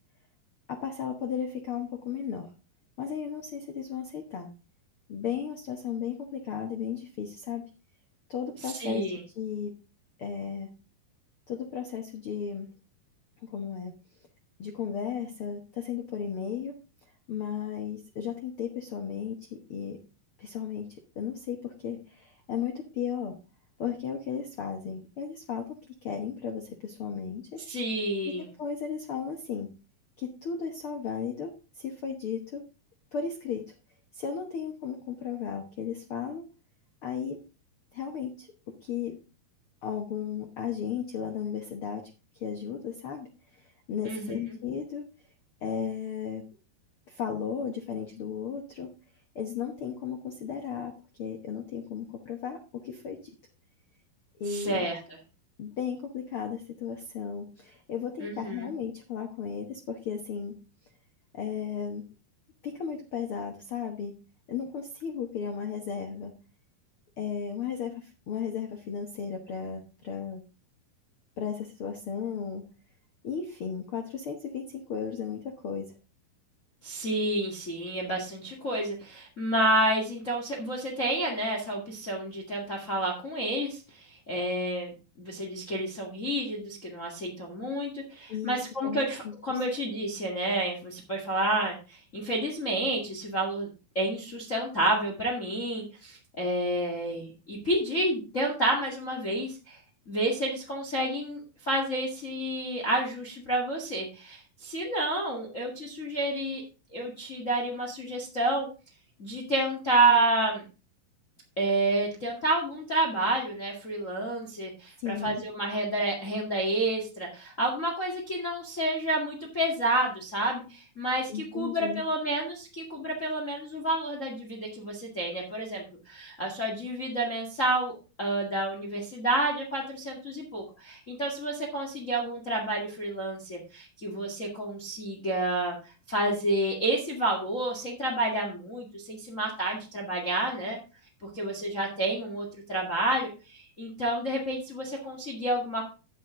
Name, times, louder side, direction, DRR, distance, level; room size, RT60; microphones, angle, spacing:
voice 1, 0.7-2.5 3.0-4.5 5.1-7.6 8.3-9.0 9.4-9.7 10.2-10.7 11.5-12.7 13.4-13.9 14.6-16.8 17.3-20.0 20.4-20.9 21.1-23.4 23.8-27.6 28.2-29.7 30.2-32.6 33.1-33.7 34.1-36.5 37.0-37.4 37.9-39.2 39.8-42.1 42.4-45.1 45.6-46.4 47.1-48.9 49.3-50.9 51.2-53.3 54.4-54.9 55.6-60.5 61.3-62.0 62.6-64.1 64.5-66.3 67.2-70.4 71.4-72.6 73.2-75.9 88.3-89.6 115.0-115.4 121.3-122.0, left 7 dB, 85° left, 4 dB, 1.2 m, -35 dB
voice 2, 8.7-9.2 27.7-28.5 44.0-44.3 54.5-55.0 58.2-58.7 76.8-93.7 93.9-99.8 100.0-106.6 106.9-108.7 109.2-110.7 111.6-135.7 136.1-140.8 141.3-145.8, right 1 dB, 25° left, 0 dB, 1.7 m, -29 dB
10.5 x 9.6 x 3.8 m, 0.32 s
omnidirectional pair, 4.4 m